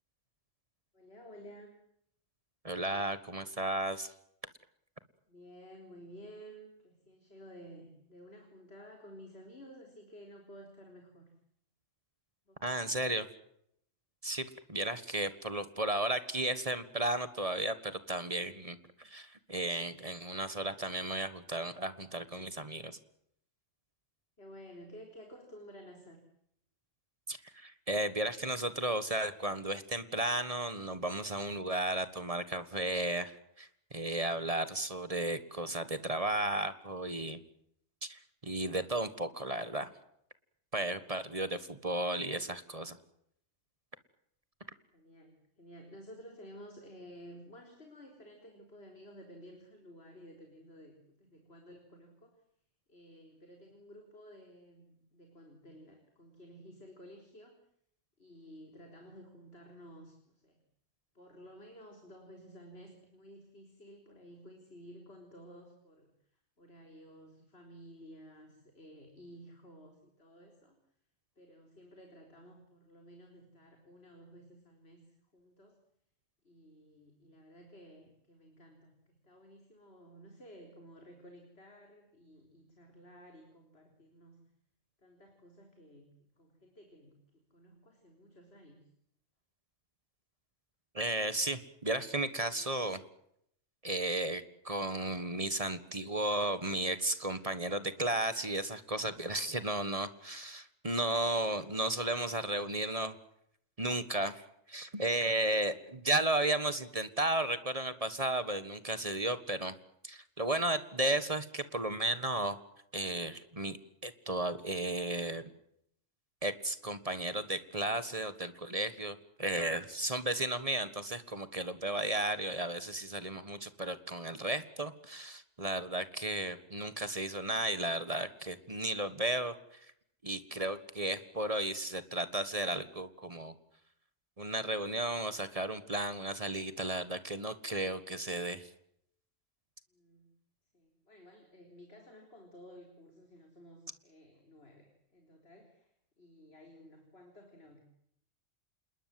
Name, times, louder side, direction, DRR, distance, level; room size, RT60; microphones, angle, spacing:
voice 1, 0.9-1.8 5.3-11.4 12.5-13.1 24.4-26.2 44.9-52.4 52.9-57.7 58.2-60.6 61.1-66.1 66.6-70.8 71.4-75.8 76.4-84.4 85.0-86.1 86.4-88.9 139.9-140.4 140.7-147.8, equal, 55° left, 3 dB, 4.3 m, -54 dB
voice 2, 2.6-4.1 12.6-13.3 14.2-23.0 27.3-37.4 38.0-39.9 40.7-43.0 90.9-93.0 93.8-103.2 103.8-109.7 110.0-112.6 112.9-115.4 116.4-129.9 130.2-133.5 134.4-138.7, right 1 dB, 30° right, 13 dB, 1.6 m, -34 dB
27.5 x 21.5 x 7.7 m, 0.73 s
omnidirectional pair, 1.3 m